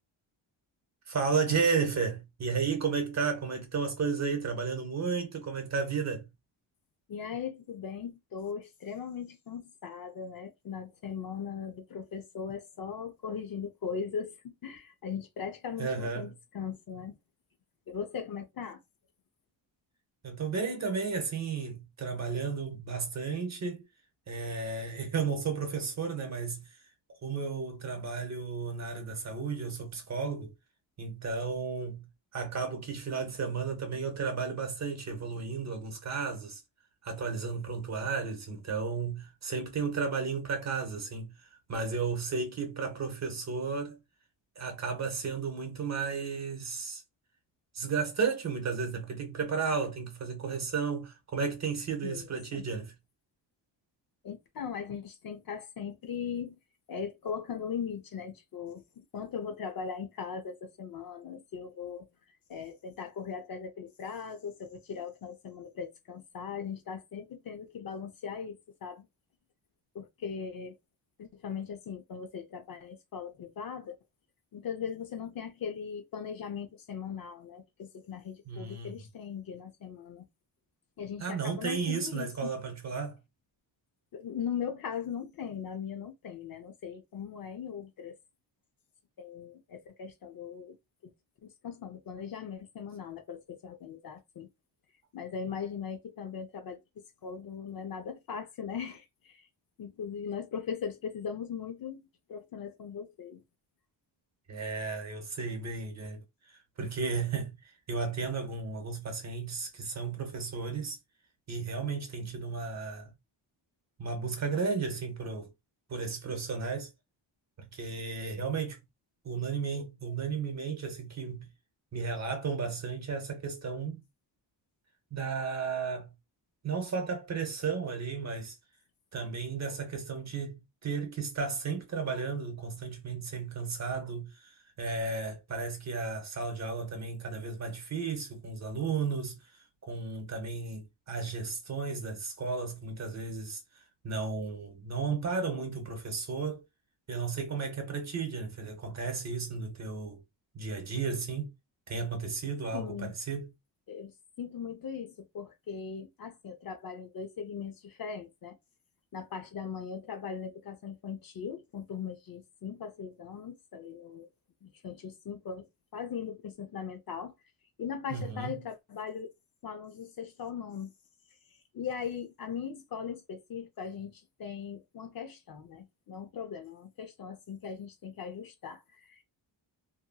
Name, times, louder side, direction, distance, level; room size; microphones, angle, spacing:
voice 1, 1.1-6.3 15.8-16.3 20.2-23.9 24.3-26.9 27.2-30.5 31.0-36.6 37.0-44.0 44.6-47.0 47.7-52.9 78.5-79.1 81.2-83.2 104.5-111.0 111.5-113.1 114.0-115.5 115.9-116.9 117.6-118.8 119.2-121.5 121.9-124.0 125.1-126.1 126.6-128.5 129.1-146.6 147.1-150.2 150.5-151.5 151.9-153.5 168.1-168.5, right 5 dB, 35° right, 0.8 m, -33 dB
voice 2, 7.1-17.2 17.9-18.8 52.0-52.3 52.5-52.6 54.2-56.6 56.9-62.1 62.5-69.1 69.9-70.8 71.2-74.0 74.5-80.3 81.0-82.5 84.1-88.1 89.2-90.8 91.0-91.1 91.4-94.5 95.1-96.8 97.2-99.5 99.8-102.0 102.3-103.4 152.7-153.1 153.9-154.1 154.4-158.6 159.1-164.3 164.6-165.7 165.9-167.3 167.8-169.3 169.6-170.9 171.7-179.2, left 7 dB, 50° left, 0.5 m, -39 dB
2.7 x 2.6 x 2.2 m
wide cardioid pair, 135°, 46 cm